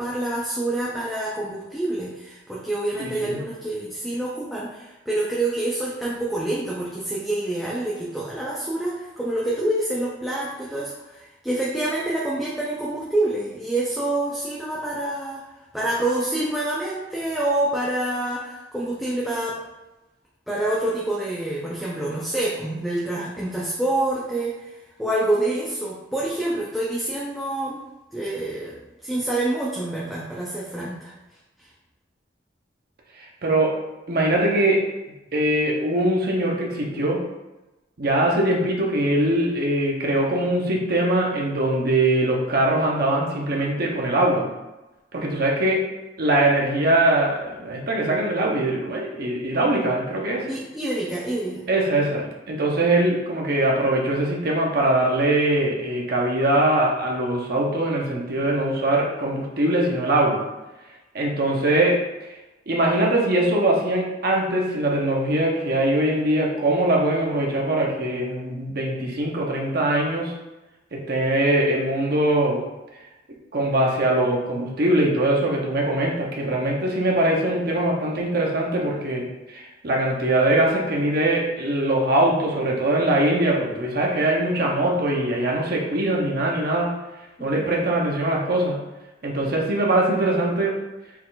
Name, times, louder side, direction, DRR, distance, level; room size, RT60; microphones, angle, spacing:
voice 1, 0.0-15.4 15.7-19.6 20.5-27.8 28.1-31.1 45.6-45.8 50.5-51.6 87.4-87.8, right 1 dB, ahead, -6 dB, 0.5 m, -27 dB
voice 2, 3.0-3.4 33.4-33.7 34.1-34.8 35.3-37.2 38.0-44.5 45.1-45.8 46.2-50.5 51.7-60.4 61.1-62.0 62.7-70.3 70.9-72.6 73.5-86.9 87.4-88.8 89.2-90.7, right 1 dB, 55° right, -2 dB, 0.8 m, -22 dB
4.5 x 2.4 x 3.8 m, 1.0 s
head